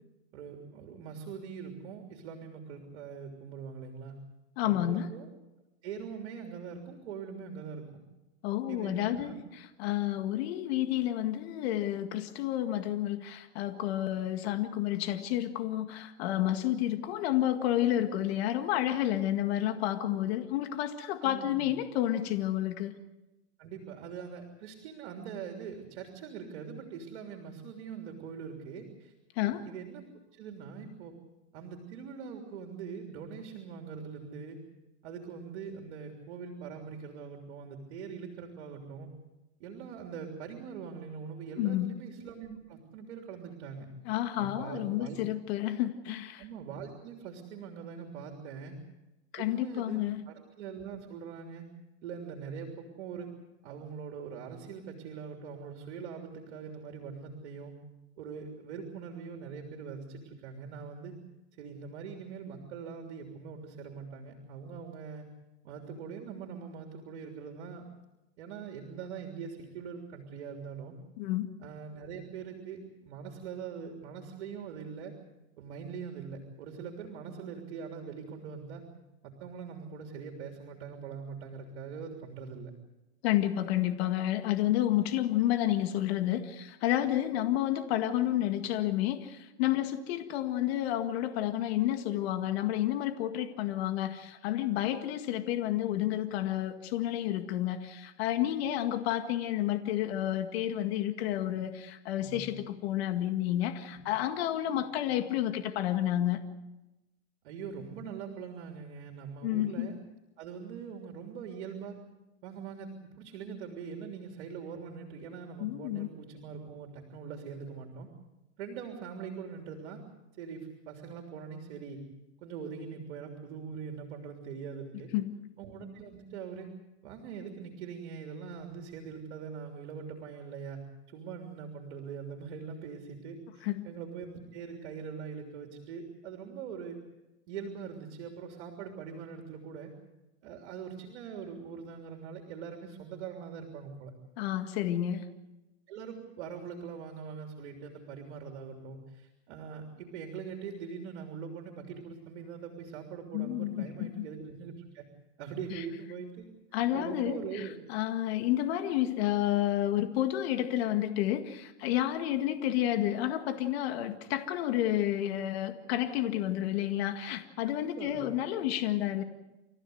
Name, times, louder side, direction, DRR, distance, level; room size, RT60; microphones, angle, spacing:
voice 1, 0.3-4.2 4.6-5.3 5.8-8.0 8.7-9.4 21.2-21.7 23.6-29.1 29.4-30.0 30.3-31.1 31.5-34.6 35.0-39.1 39.6-43.9 44.4-45.2 46.4-48.7 49.4-51.7 52.0-53.3 53.6-57.8 58.2-61.1 61.6-65.3 65.6-67.8 68.4-70.9 71.6-75.1 75.6-78.8 79.2-82.7 102.2-102.5 103.9-104.1 107.4-109.9 110.4-112.0 112.4-118.1 118.6-120.0 120.4-122.0 122.4-125.1 125.6-126.7 127.0-130.8 131.1-137.0 137.5-139.9 140.4-144.1 145.9-155.1 155.4-156.4 156.9-157.7 167.7-168.3, right 6 dB, 70° right, 3 dB, 3.3 m, -42 dB
voice 2, 4.6-5.1 8.4-22.9 29.4-29.6 41.6-41.9 44.1-46.4 49.3-50.2 71.2-71.5 83.2-106.4 109.4-109.9 115.6-116.1 125.1-125.5 133.6-133.9 144.4-145.2 153.3-154.3 155.8-155.9 156.7-169.2, left 13 dB, 65° left, 7 dB, 2.0 m, -30 dB
29.5 x 14.5 x 8.0 m, 1.0 s
hypercardioid pair, 120°, 34 cm